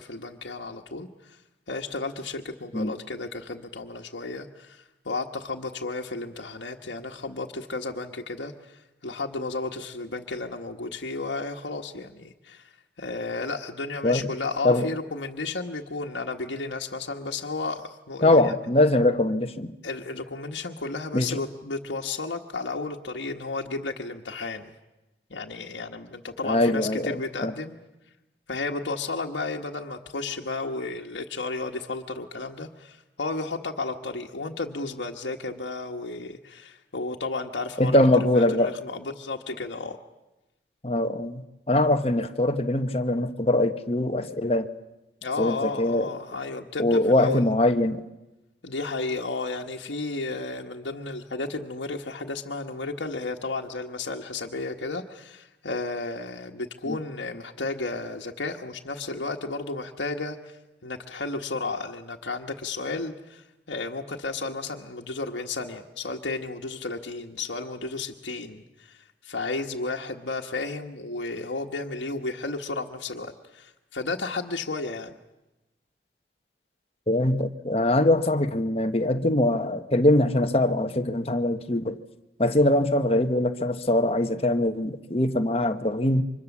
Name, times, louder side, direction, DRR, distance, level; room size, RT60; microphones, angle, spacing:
voice 1, 0.0-1.4 1.7-18.5 19.8-24.7 25.3-27.8 28.5-38.0 38.3-40.0 45.2-47.4 48.6-75.1 82.5-82.6, left 3 dB, 80° left, 2 dB, 1.4 m, -33 dB
voice 2, 18.2-19.7 21.1-21.3 26.4-27.5 37.8-38.7 40.8-44.7 45.4-46.2 46.8-48.0 56.9-57.0 77.1-82.0 82.4-86.2, left 1 dB, 30° left, 8 dB, 1.2 m, -22 dB
30.0 x 25.5 x 7.3 m, 1.0 s
head